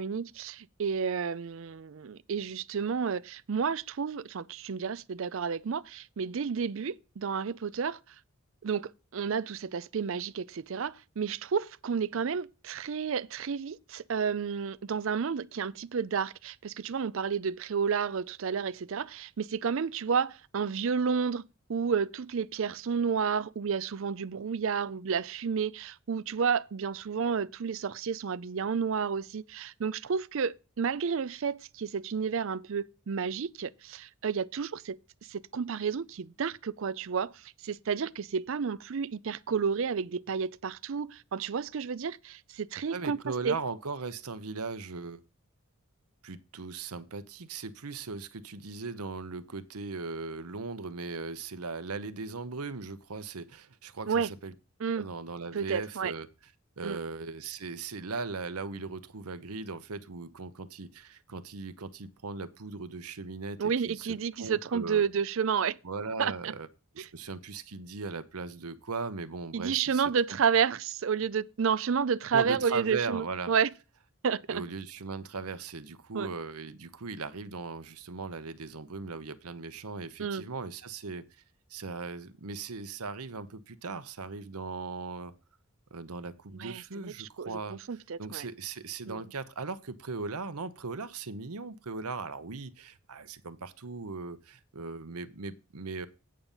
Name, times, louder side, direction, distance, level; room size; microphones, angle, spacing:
voice 1, 0.0-8.0 8.6-21.4 21.7-35.0 35.3-43.2 43.4-43.6 54.1-54.3 54.8-55.1 55.5-56.1 56.8-57.0 63.6-65.8 66.2-66.5 67.0-67.1 69.5-73.7 74.2-74.6 76.1-76.3 80.2-80.4 86.5-88.5 89.1-89.2, right 6 dB, 60° right, 0.4 m, -31 dB
voice 2, 42.9-45.2 46.2-54.5 54.9-56.3 56.8-65.0 65.8-66.7 66.9-70.4 72.3-73.5 74.5-81.2 81.7-85.3 85.9-96.1, right 4 dB, 85° right, 0.9 m, -38 dB
8.7 x 5.3 x 7.2 m
head